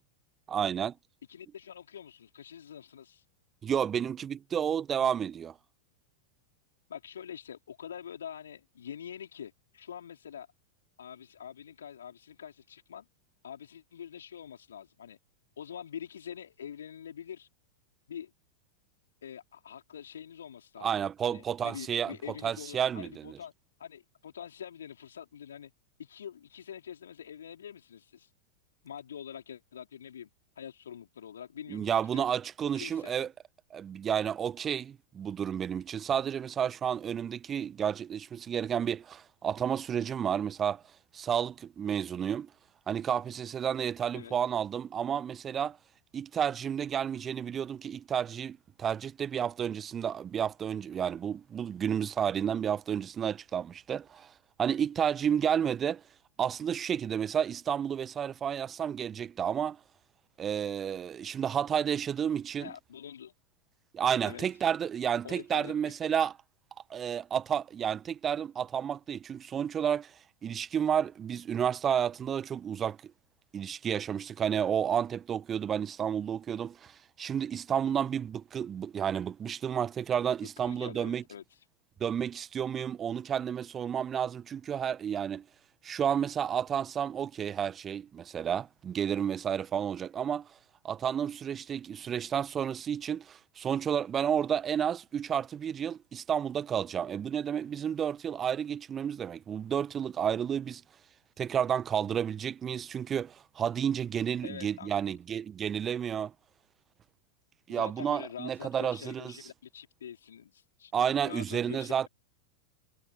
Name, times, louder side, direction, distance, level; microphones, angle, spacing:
voice 1, 0.5-0.9 3.6-5.5 20.8-22.1 22.4-23.3 31.7-33.3 33.7-40.8 41.1-42.5 42.9-45.8 46.1-54.3 54.6-56.0 56.4-59.8 60.4-62.7 63.9-66.3 66.9-70.1 70.4-73.1 73.5-81.2 82.0-85.4 85.8-90.5 90.8-100.8 101.4-106.3 107.7-109.3 110.9-112.1, right 8 dB, 25° right, 1.2 m, -31 dB
voice 2, 1.3-3.2 6.9-10.5 11.0-13.1 13.4-15.2 15.6-17.5 18.1-18.3 19.2-20.9 21.2-23.5 23.8-25.7 26.0-28.3 28.8-30.3 30.6-32.3 32.8-33.2 44.1-44.3 62.6-63.3 64.2-64.4 65.2-65.9 77.8-77.9 80.6-81.6 104.4-105.2 107.7-110.9 111.2-112.1, left 8 dB, 65° left, 4.0 m, -45 dB
figure-of-eight pair, 90°, 0 cm